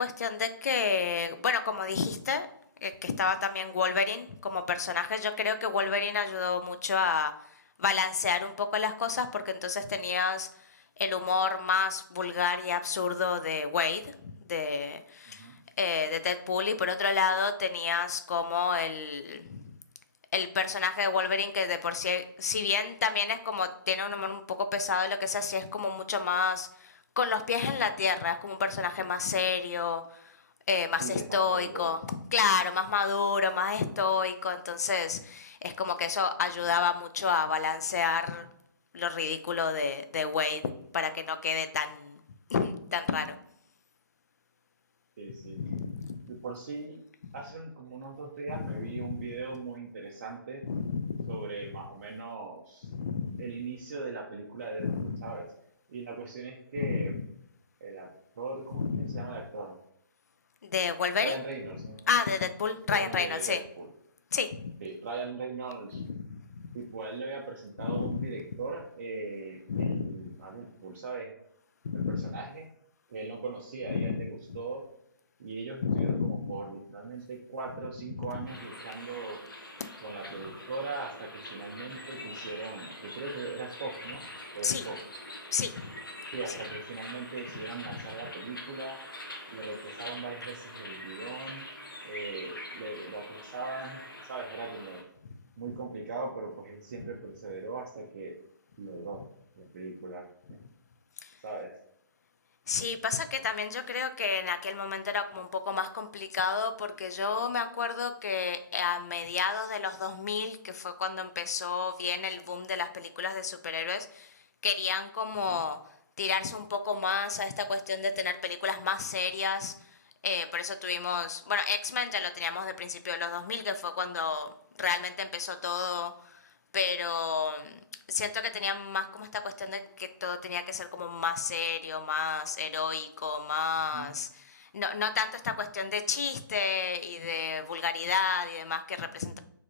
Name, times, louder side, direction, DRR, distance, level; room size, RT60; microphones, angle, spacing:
voice 1, 0.0-2.5 2.8-7.3 7.8-19.8 20.3-30.4 30.7-38.5 38.9-42.2 42.5-43.4 45.4-46.3 48.5-49.3 50.6-51.4 52.9-53.4 54.8-55.2 56.8-57.2 58.8-59.3 60.6-61.4 62.1-63.6 64.3-64.8 65.9-66.6 67.8-68.3 69.7-70.4 71.8-72.3 73.9-74.6 75.8-76.5 78.1-78.5 79.8-79.9 84.6-84.8 85.5-85.7 101.2-101.4 102.7-114.3 114.6-115.8 116.2-119.7 120.2-124.5 124.8-126.4 126.7-139.4, left 5 dB, 45° left, 10 dB, 0.4 m, -30 dB
voice 2, 15.3-15.6 31.0-31.9 36.6-36.7 45.2-45.6 46.3-47.0 47.3-50.6 51.3-52.9 53.4-55.5 55.9-57.2 57.8-58.1 58.4-59.8 61.2-62.1 62.9-63.9 64.8-66.0 66.7-71.4 71.9-72.7 73.1-74.8 75.4-79.4 80.0-84.2 84.5-85.0 86.3-89.0 89.5-91.6 92.0-95.0 95.6-98.3 98.8-99.2 99.6-100.3 101.4-101.8 115.5-115.6 133.9-134.1, right 3 dB, 35° right, -2 dB, 0.5 m, -39 dB
sound 1, 78.5-95.0, left 1 dB, 70° left, 1.1 m, -44 dB
4.7 x 3.4 x 2.6 m, 0.73 s
figure-of-eight pair, 135°, 12 cm